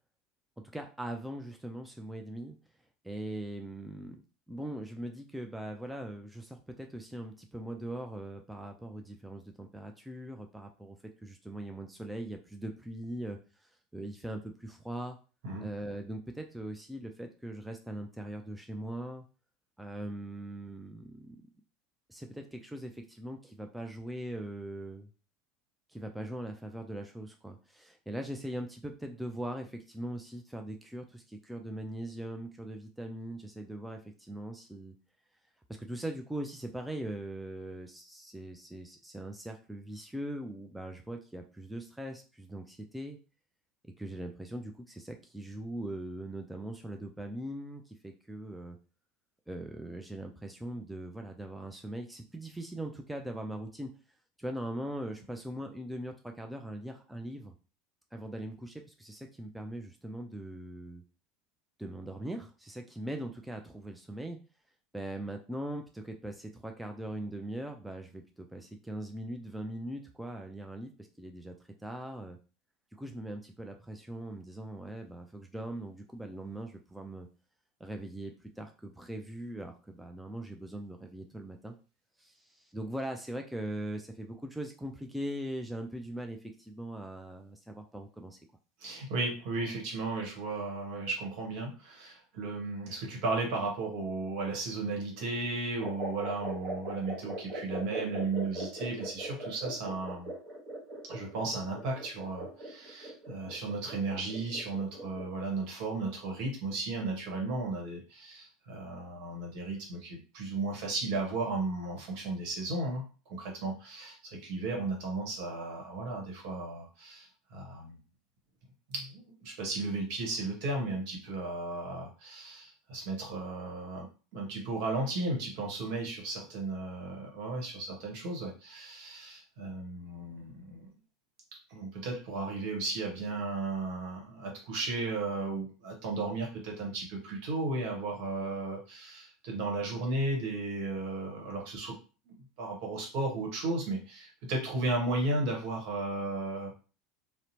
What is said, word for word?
En tout cas, avant justement ce mois et demi et mmh, bon, je me dis que, bah, voilà, heu, je sors peut-être aussi un petit peu moins dehors, heu, par rapport aux différences de température, par rapport au fait que justement il y a moins de soleil, il y a plus de pluie, heu heu, il fait un peu plus froid. Mmh. Heu, donc peut-être aussi le fait que je reste à l'intérieur de chez moi, hem, c'est peut-être quelque chose effectivement qui va pas jouer, heu, qui va pas jouer en la faveur de la chose, quoi. Et là, j'essaye un petit peu peut-être de voir effectivement aussi de faire des cures, tout ce qui est cure de magnésium, cure de vitamines. J'essaye de voir effectivement si parce que tout ça du coup aussi c'est pareil, heu, c'est c'est c'est un cercle vicieux où, bah, je vois qu'il y a plus de stress, plus d'anxiété et que j'ai l'impression du coup que c'est ça qui joue, heu, notamment sur la dopamine, qui fait que, heu heu, j'ai l'impression de voilà, d'avoir un sommeil c'est plus difficile en tout cas d'avoir ma routine. Tu vois, normalement, heu, je passe au moins une demi heure, trois quarts d'heure à lire un livre avant d'aller me coucher parce que c'est ça qui me permet justement de de m'endormir. C'est ça qui m'aide en tout cas à trouver le sommeil. Beh, maintenant, plutôt que de passer trois quarts d'heure, une demi heure, bah, je vais plutôt passer quinze minutes, vingt minutes quoi à lire un livre parce qu'il est déjà très tard, heu. Du coup, je me mets un petit peu la pression en me disant: «Ouais, bah, faut que je dorme», donc du coup, bah, le lendemain, je vais pouvoir me réveiller plus tard que prévu alors que, bah, normalement, j'ai besoin de me réveiller tôt le matin. Donc voilà, c'est vrai que ça fait beaucoup de choses compliquées. J'ai un peu du mal effectivement à savoir par où commencer, quoi. Oui, oui, effectivement, ouais, je vois, ouais, je comprends bien. Le, mmh, ce que tu parlais par rapport au à la saisonnalité, ou voilà, on voit la météo qui est plus la même, la luminosité, là, c'est sûr, tout ça, ça a un je pense, un impact sur, heu heu, sur notre énergie, sur notre, heu, voilà, notre forme, notre rythme aussi, hein. Naturellement, on a des, heu, on a des rythmes qui est plus ou moins facile à avoir en en fonction des saisons, hein, concrètement. C'est vrai que l'hiver, on a tendance à voilà, des fois à à je sais pas si lever le pied, c'est le terme, mais un petit peu à à se mettre, heu, un petit peu au ralenti, un petit peu en sommeil sur certaines, heu, ouais, ouais, sur certaines choses, ouais. Hem, donc peut-être pour arriver aussi à bien à te coucher, heu, ou à t'endormir peut-être un petit peu plus tôt, oui, avoir, heu, peut-être dans la journée des, heu, alors que ce soit par rapport au sport ou autre chose, mais peut-être trouver un moyen d'avoir, heu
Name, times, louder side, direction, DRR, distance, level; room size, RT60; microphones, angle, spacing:
voice 1, 0.7-2.6 3.0-4.2 4.5-11.0 11.2-15.2 15.6-19.3 19.8-21.4 22.1-25.1 25.9-34.9 35.7-43.2 43.8-48.8 49.5-53.9 54.4-57.5 58.1-61.0 61.8-64.4 64.9-71.5 71.8-72.4 72.9-77.3 77.8-81.7 82.2-88.4, right 1 dB, 5° right, 3 dB, 0.4 m, -41 dB
voice 2, 88.8-100.3 101.1-118.0 118.9-124.1 124.3-130.9 131.7-141.9 142.3-146.7, right 2 dB, 65° right, 0 dB, 1.0 m, -35 dB
sound 1, 95.8-105.4, right 1 dB, 45° right, 1.2 m, -40 dB
2.8 x 2.0 x 2.7 m, 0.34 s
hypercardioid pair, 80°, 0 cm